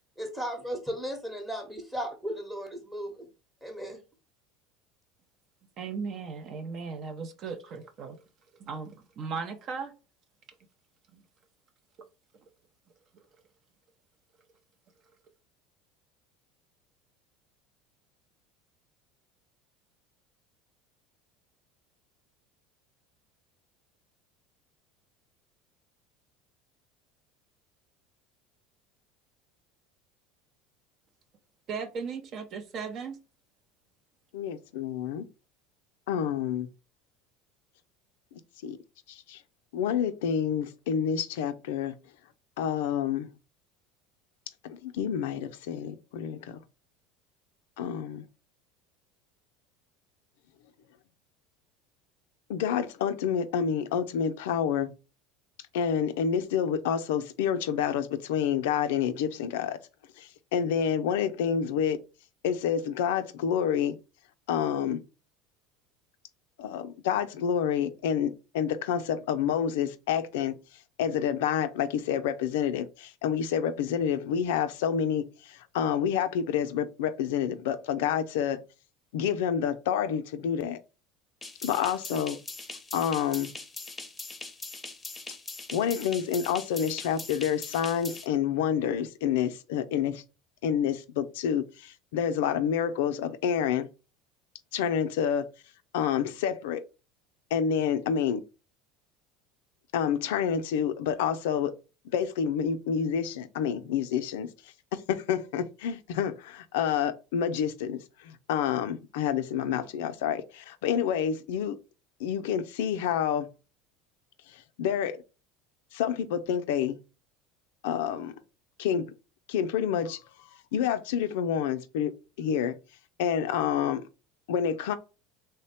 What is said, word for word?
It's time for us to listen and not be shocked when the Lord is moving. Amen. Amen. Amen. That was good, Crystal. Um, Monica? Stephanie, chapter seven. Yes, ma'am. Um, let's see. One of the things in this chapter, um, I think you might have said it. Where did it go? Um, God's ultimate, I mean, ultimate power, and and this deal with also spiritual battles between God and Egyptian gods. And then one of the things with it says God's glory, um, uh, God's glory, and and the concept of Moses acting as a divine, like you said, representative. And when you say representative, we have so many, um, we have people that's rep- representative, but for God to give him the authority to do that. But also, um, one of the things, and also in this chapter, there are signs and wonders in this uh, in this in this book too. There's a lot of miracles of Aaron turning into um, separate, and then I mean, um, turning into, but also basically mu- musician. I mean, musicians, uh, magicians. Um, I have this in my mouth too, y'all. Sorry, but anyways, you you can see how there. Some people think they um, can can pretty much. You have two different ones here, and um, when it comes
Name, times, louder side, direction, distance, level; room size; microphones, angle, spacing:
voice 1, 0.2-3.3 3.6-4.0, equal, 10° right, 0.9 m, -36 dB
voice 2, 5.8-8.2 8.6-9.9 11.1-11.2 31.7-33.2, right 5 dB, 50° right, 0.5 m, -37 dB
voice 3, 34.3-35.3 36.1-36.7 38.6-38.8 39.1-39.4 39.7-42.0 42.6-43.3 44.6-46.6 47.8-48.2 52.5-54.9 55.7-59.8 60.2-62.0 62.4-64.0 64.5-65.0 66.6-70.6 71.0-78.6 79.1-80.8 81.6-82.4 82.9-83.5 85.7-90.2 90.6-93.9 94.7-95.5 95.9-96.8 97.5-98.4 99.9-101.7 102.1-104.5 104.9-111.8 112.2-113.5 114.5-115.2 115.9-117.0 117.8-118.3 118.8-119.1 119.5-120.2 120.7-122.8 123.2-124.0 124.5-125.0, left 8 dB, 85° left, 0.4 m, -28 dB
sound 1, 81.4-88.3, left 3 dB, 15° left, 0.6 m, -41 dB
3.2 x 2.1 x 4.2 m
supercardioid pair, 105°, 0 cm